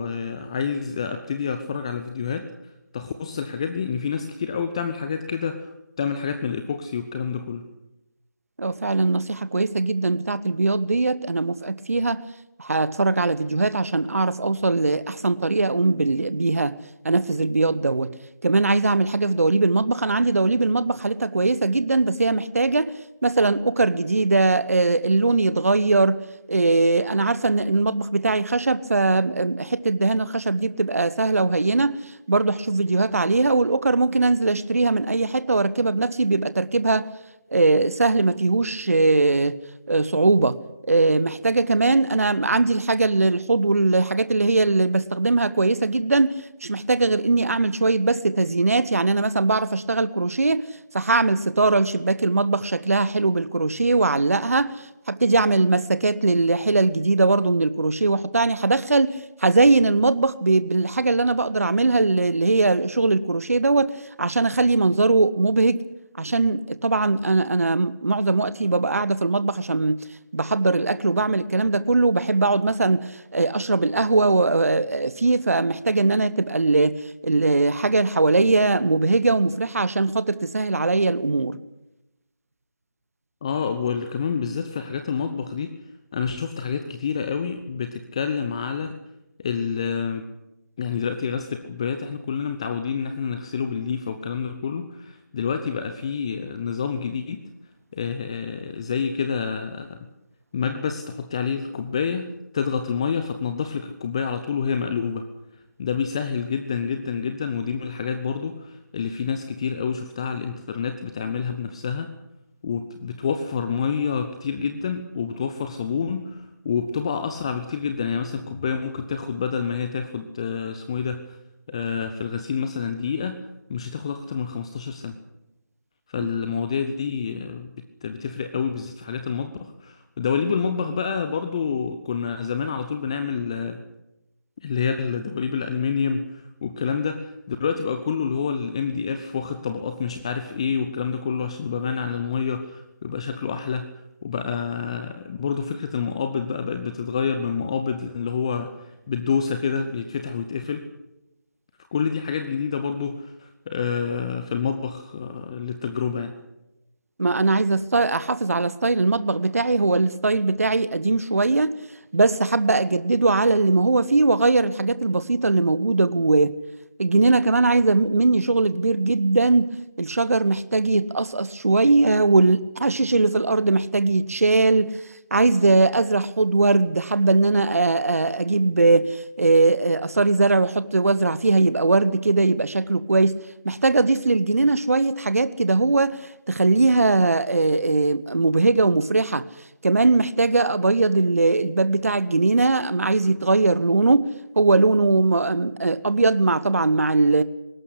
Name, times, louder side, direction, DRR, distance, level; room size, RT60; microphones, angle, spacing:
voice 1, 0.0-7.6 83.4-85.7 86.1-89.0 89.4-90.3 90.8-97.4 97.9-100.0 100.5-105.2 105.8-112.1 112.6-121.4 121.7-123.4 123.7-125.1 126.1-127.7 128.0-133.8 134.6-143.9 144.2-150.8 151.9-156.4, left 6 dB, 20° left, 8 dB, 0.8 m, -28 dB
voice 2, 8.6-12.2 12.6-16.8 17.0-18.1 18.4-22.9 23.2-26.2 26.5-32.0 32.3-37.1 37.5-39.6 39.9-40.6 40.9-50.7 50.9-54.8 55.1-65.8 66.2-70.0 70.3-77.0 77.2-81.6 126.2-126.3 157.2-161.8 162.1-166.5 167.0-169.7 170.0-174.9 175.3-183.4 183.6-189.4 189.8-194.3 194.6-197.4, right 3 dB, 50° right, 16 dB, 1.0 m, -20 dB
20.0 x 18.0 x 8.3 m, 0.91 s
figure-of-eight pair, 160°, 10 cm